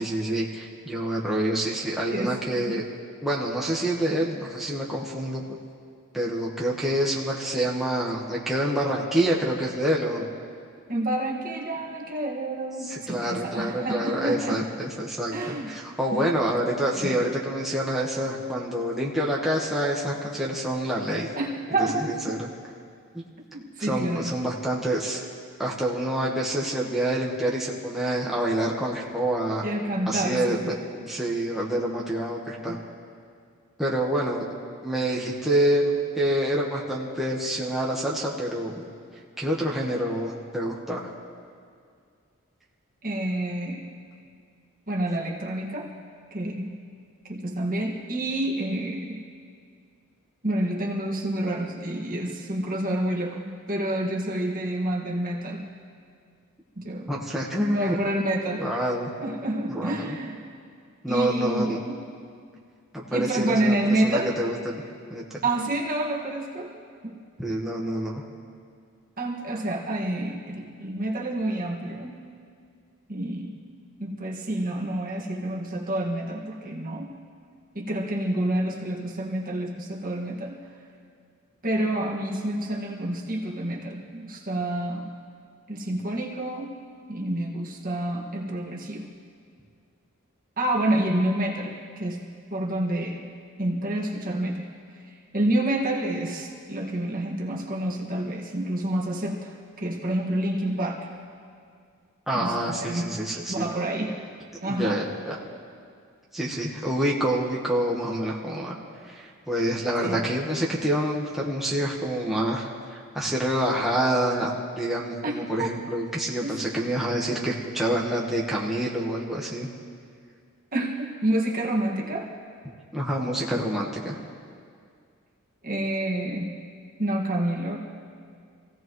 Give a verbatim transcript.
sí, sí, yo he probado, sí, sí. Hay una que, bueno, no sé si es de él, no sé si me confundo, pero creo que es una que se llama Me quedo en Barranquilla, creo que es de él, ¿o? En Barranquilla me quedo. Sí, Sí, claro, esa. claro, claro, esa, esa, exacto. O bueno, ahorita, sí, ahorita que mencionas esas, cuando limpio la casa, esas canciones son la ley, si te soy sincero. Sí, Son, son claro. bastantes, hasta uno a veces se olvida de limpiar y se pone a bailar con la Y escoba, a así cantar, de, de- sí. sí, de lo motivado que está. Pero bueno, me dijiste que eras bastante aficionada a la salsa, pero ¿qué otro género te gusta? Eh, bueno, la electrónica, que, que pues también. Y eh, bueno, yo tengo unos gustos muy raros y es un crossover muy loco, pero yo soy de más de metal. Yo me voy por el metal. Wow, wow. No, no, no Y, y pues pareciera bueno, ser en una el persona que metal, te gusta el metal. así no me parezco. Sí, no, no, no. am- O sea, eh, el, el metal es muy amplio y, y pues sí, no, no voy a decir que me gusta todo el metal porque no. Y creo que ninguno de los que les gusta el metal les gusta todo el metal. Pero a mí sí me gustan algunos tipos de metal. Me gusta el sinfónico y me gusta el progresivo. Ah, bueno, y el new metal, que es por donde entré a escuchar metal. El new metal es lo que la gente más conoce, tal vez, incluso más acepta, que es, por ejemplo, Linkin Park. No sé, Ah, sí, sí, bueno, sí, sí, va sí. por ahí. Ya, ya, Ajá. ya. Sí, sí. Ubico, ubico más o menos cómo va. Pues la verdad que Sí. yo pensé que te iban a gustar músicas como más así relajadas, digamos, como por ejemplo, qué sé yo, pensé que me ibas a decir que escuchabas las de Camilo o algo así. Música romántica. Ajá, música romántica. Eh, no, Camilo.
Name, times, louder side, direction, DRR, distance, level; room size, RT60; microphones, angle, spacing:
voice 1, 0.0-2.8 3.2-5.6 6.1-10.2 12.8-21.3 21.8-22.5 23.1-23.2 23.8-25.2 25.6-29.6 30.1-32.8 33.8-34.4 34.8-38.8 39.4-41.1 57.1-58.0 58.6-59.1 59.7-60.1 61.0-61.8 62.9-64.8 65.1-65.4 67.4-68.2 102.3-103.6 104.6-105.4 106.3-108.8 109.0-114.5 114.8-119.7 122.9-124.2, right 1 dB, ahead, -5 dB, 1.3 m, -27 dB
voice 2, 2.1-2.8 10.9-14.7 15.3-15.7 16.1-16.3 16.9-17.1 21.4-22.4 23.5-24.3 29.6-30.8 32.7-32.8 43.0-43.8 44.9-45.9 46.3-46.8 47.3-49.2 50.4-55.7 56.8-57.1 57.6-58.7 59.2-60.4 61.1-62.0 63.1-64.3 65.4-66.7 67.0-67.2 69.2-72.2 73.1-73.6 74.0-77.2 77.7-80.6 81.6-85.1 85.7-86.7 87.1-89.1 90.6-92.2 92.5-93.3 93.6-94.7 95.3-99.5 99.8-101.1 102.3-103.1 103.5-104.2 104.6-105.0 110.0-110.2 115.2-115.3 115.6-115.7 116.4-116.6 120.7-122.3 125.6-126.6 127.0-127.8, right 1 dB, 40° right, -2 dB, 1.9 m, -28 dB
26.5 x 16.5 x 3.2 m, 2.2 s
head